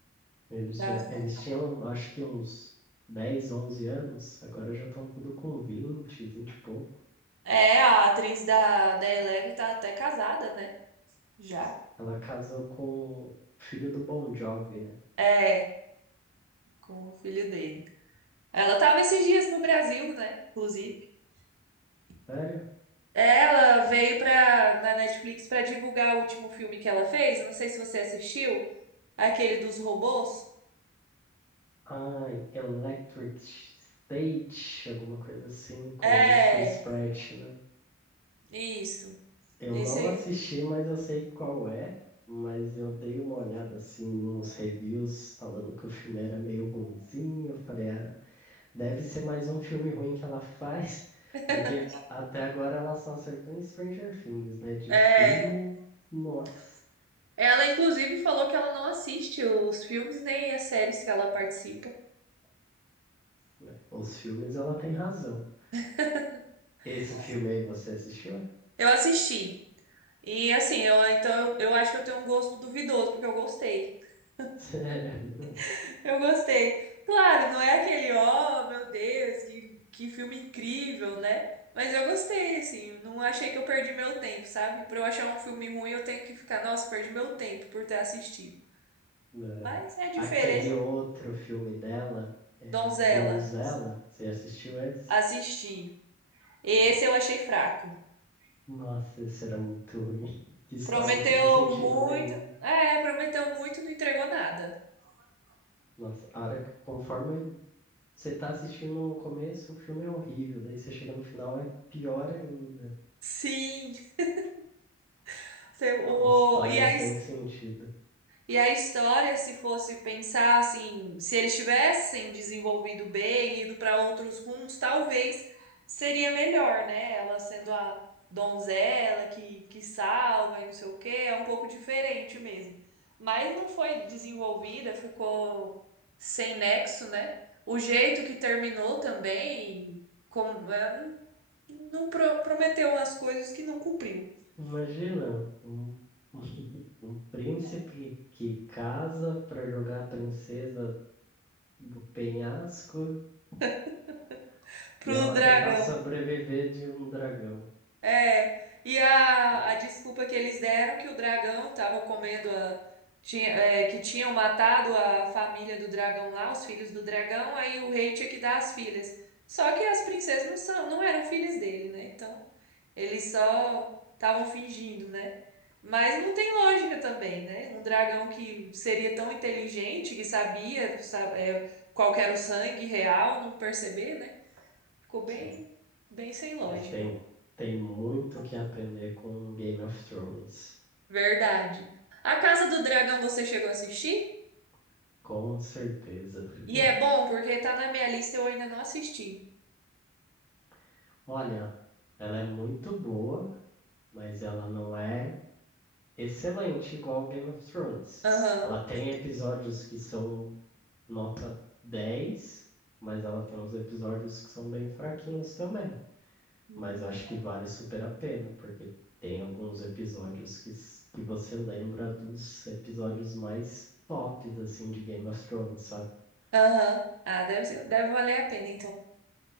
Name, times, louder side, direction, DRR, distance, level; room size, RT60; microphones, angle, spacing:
voice 1, 0.5-2.7 3.1-6.8 12.0-13.3 13.6-14.9 22.3-22.6 31.9-33.7 34.1-37.5 39.6-41.9 42.3-51.8 52.1-55.7 56.1-56.8 63.6-65.7 66.8-68.4 74.6-75.6 89.3-89.8 90.2-92.3 92.6-95.1 98.7-100.4 100.7-102.5 106.0-107.6 108.2-111.7 111.9-112.9 116.2-116.3 116.5-117.9 144.6-145.9 146.3-150.9 151.8-153.2 155.0-157.7 185.3-185.6 186.6-187.1 187.6-190.7 195.2-196.8 201.3-201.7 202.2-203.5 204.1-205.3 206.2-208.2 208.6-210.5 211.1-211.6 211.8-212.6 213.0-215.9 216.8-218.9 219.2-226.1, equal, 10° left, -6 dB, 0.8 m, -36 dB
voice 2, 7.5-10.7 11.4-11.7 15.2-15.6 16.9-17.8 18.5-20.9 23.1-28.6 29.2-30.4 36.0-36.8 38.5-39.1 39.7-40.2 51.3-51.6 54.9-55.5 57.4-61.9 65.7-66.2 68.8-69.5 70.3-73.8 74.4-74.5 75.6-76.7 77.1-81.4 81.7-88.5 89.6-90.7 92.7-93.4 95.1-95.9 96.6-97.9 100.9-102.2 102.6-104.7 113.2-114.4 115.3-117.0 118.5-125.4 126.0-127.9 128.3-132.7 133.2-135.7 136.2-137.3 137.7-140.0 140.3-141.2 141.7-144.2 153.6-153.7 154.7-155.9 158.0-158.5 158.8-162.8 163.3-169.1 169.5-172.4 173.0-173.9 174.2-175.3 175.8-181.6 182.0-184.3 185.1-185.7 186.1-186.9 191.1-191.9 192.2-194.2 196.7-199.4 208.2-208.7 216.7-217.2 226.5-227.0 227.3-228.9, right 3 dB, 85° right, 2 dB, 0.5 m, -27 dB
3.9 x 2.2 x 2.3 m, 0.75 s
head